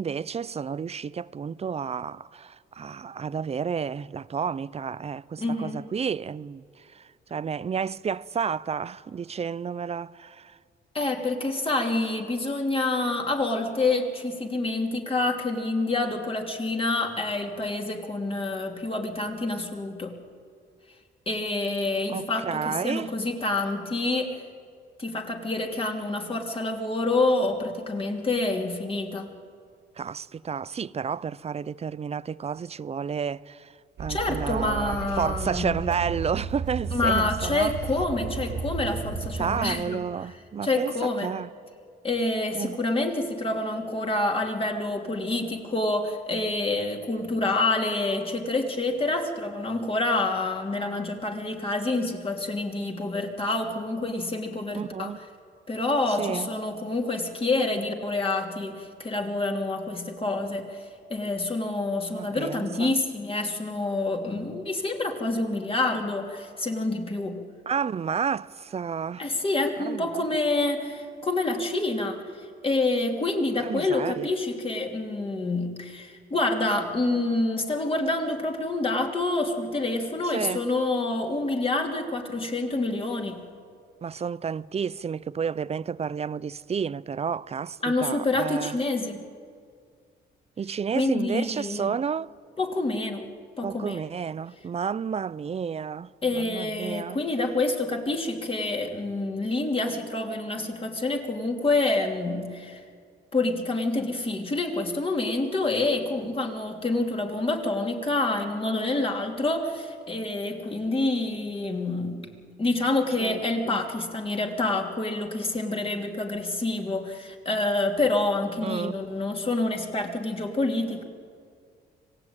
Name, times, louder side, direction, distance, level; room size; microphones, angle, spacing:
voice 1, 0.0-6.6 6.9-7.0 7.3-10.6 22.1-23.1 30.0-33.7 34.0-37.7 39.4-40.9 41.2-41.5 42.5-42.8 54.7-55.2 56.2-56.5 62.1-62.9 67.7-69.2 69.8-70.1 73.6-74.3 80.3-80.6 84.0-88.8 90.6-92.3 93.6-97.2 113.2-113.4 113.7-113.8 118.6-119.0, right 6 dB, 30° right, 0.5 m, -31 dB
voice 2, 5.4-5.8 10.9-20.2 21.3-24.4 25.0-29.3 34.1-35.7 36.9-40.0 40.3-40.4 40.6-41.4 42.0-55.2 55.7-67.4 69.2-72.2 72.6-83.4 87.8-89.2 90.9-91.9 92.6-93.2 93.6-94.0 96.2-102.8 103.3-112.3 112.6-121.0, left 2 dB, 30° left, 3.1 m, -27 dB
sound 1, 34.0-39.7, right 5 dB, 65° right, 1.9 m, -33 dB
25.5 x 17.5 x 9.0 m
cardioid pair, 90°, 20 cm